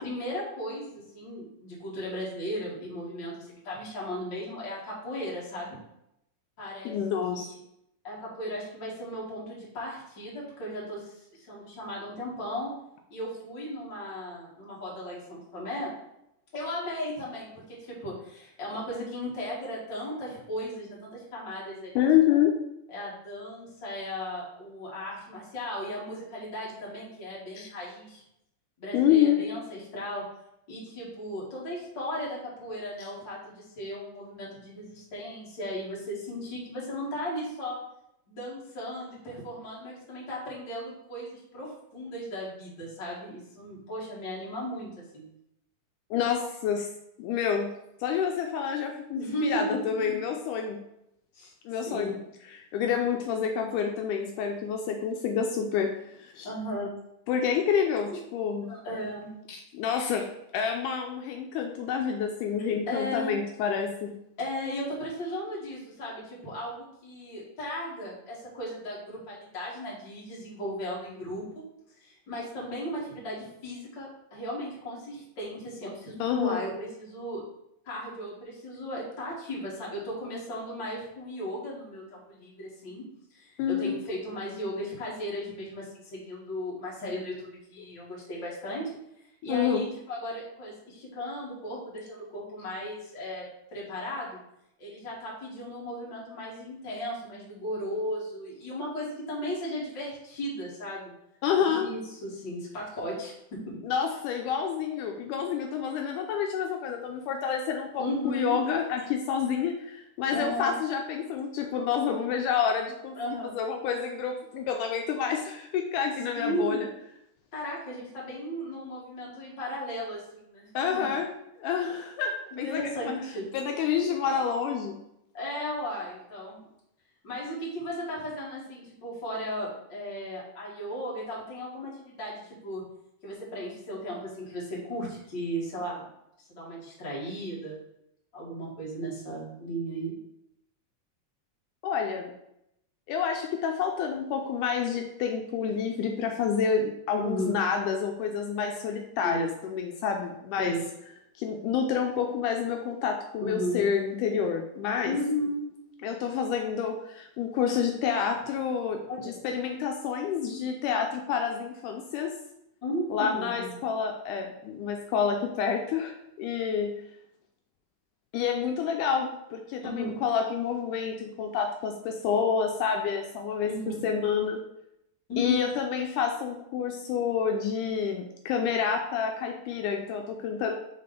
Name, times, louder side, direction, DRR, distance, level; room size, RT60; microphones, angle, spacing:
voice 1, 0.0-5.8 6.6-6.9 7.4-7.5 8.0-11.0 11.4-12.7 13.1-15.9 16.5-22.0 22.3-22.5 22.9-28.2 28.8-30.2 30.7-37.8 38.3-45.3 49.1-49.8 50.1-50.2 51.3-51.5 51.8-52.2 56.4-56.9 58.1-58.2 58.7-59.3 62.9-63.3 64.4-71.7 72.0-76.7 77.0-77.4 77.9-83.0 83.3-88.9 89.4-93.5 93.7-94.4 94.8-101.1 101.6-103.8 108.0-108.6 110.3-110.8 113.1-113.6 116.3-116.8 117.5-121.1 122.5-123.5 125.3-126.6 127.2-132.8 133.2-136.0 136.5-137.8 138.3-140.2 147.2-147.5 149.2-149.5 150.6-150.9 153.4-153.8 155.0-155.6 159.1-159.4 162.8-163.7 169.8-170.2 173.6-174.2 175.3-175.6, equal, 40° left, -5 dB, 2.2 m, -36 dB
voice 2, 6.9-7.5 22.0-22.5 27.6-27.7 28.9-29.4 33.0-33.1 46.1-46.9 47.2-47.7 48.0-50.8 51.7-52.2 52.4-56.5 57.3-58.7 59.5-60.3 60.5-64.2 76.2-76.6 83.6-84.0 89.5-89.8 101.4-101.9 103.8-116.9 120.7-121.3 121.6-123.1 123.5-125.0 141.8-142.3 143.1-150.8 151.4-155.2 156.0-162.3 163.1-166.9 168.3-173.7 174.0-174.6 175.4-180.8, left 7 dB, 80° left, 3 dB, 2.0 m, -28 dB
5.8 x 3.6 x 5.1 m, 0.81 s
omnidirectional pair, 3.7 m